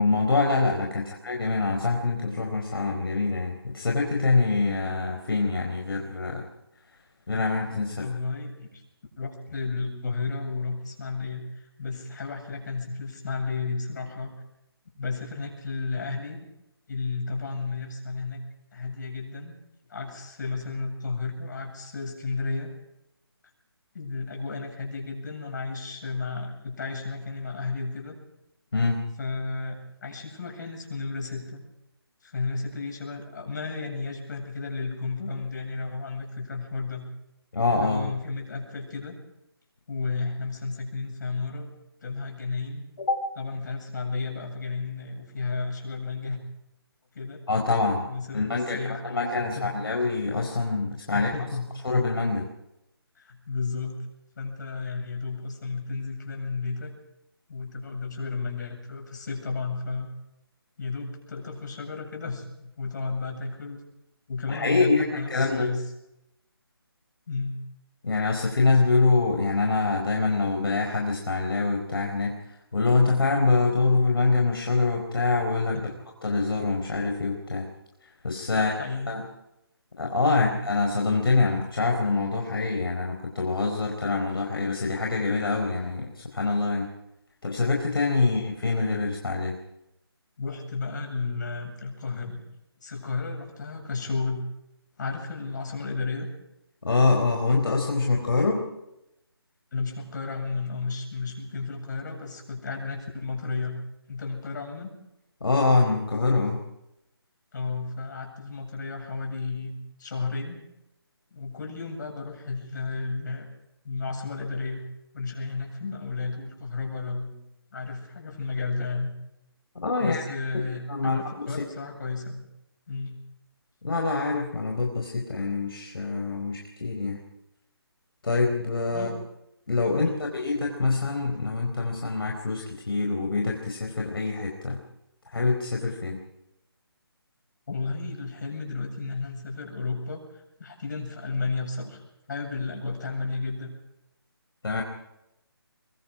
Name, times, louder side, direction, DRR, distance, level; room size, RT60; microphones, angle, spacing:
voice 1, 0.0-6.5 7.3-8.1 28.7-29.0 37.5-38.1 47.5-48.1 48.3-51.3 51.8-52.5 64.5-65.7 68.0-75.8 76.2-77.7 78.0-78.7 79.1-79.2 80.0-86.9 87.4-89.6 96.8-98.6 105.4-106.6 119.8-120.4 120.9-121.6 123.8-127.2 128.2-129.1 129.7-134.8 135.3-136.2 144.6-144.8, left 3 dB, 65° left, 1 dB, 4.3 m, -25 dB
voice 2, 8.0-8.8 9.2-14.3 14.9-16.5 16.9-18.4 18.7-19.5 19.9-22.7 23.9-28.2 29.2-31.6 32.2-37.0 37.7-39.2 39.9-41.7 42.0-42.8 43.4-46.4 47.1-47.4 48.1-49.7 51.1-51.7 53.2-54.0 54.3-56.9 57.5-60.1 60.8-63.8 64.3-65.8 67.3-67.6 75.7-75.8 78.5-79.1 80.3-80.5 88.2-88.3 90.4-92.4 92.8-94.4 95.0-96.3 99.7-103.8 104.1-104.9 107.5-109.7 110.0-110.6 111.3-113.5 113.8-114.8 115.1-117.3 117.7-119.1 120.0-122.4 122.9-123.2 128.9-129.2 130.0-130.2 137.7-142.0 142.3-143.7, left 4 dB, 50° left, 2 dB, 8.0 m, -32 dB
24.5 x 23.0 x 5.0 m, 0.86 s
figure-of-eight pair, 155°, 13 cm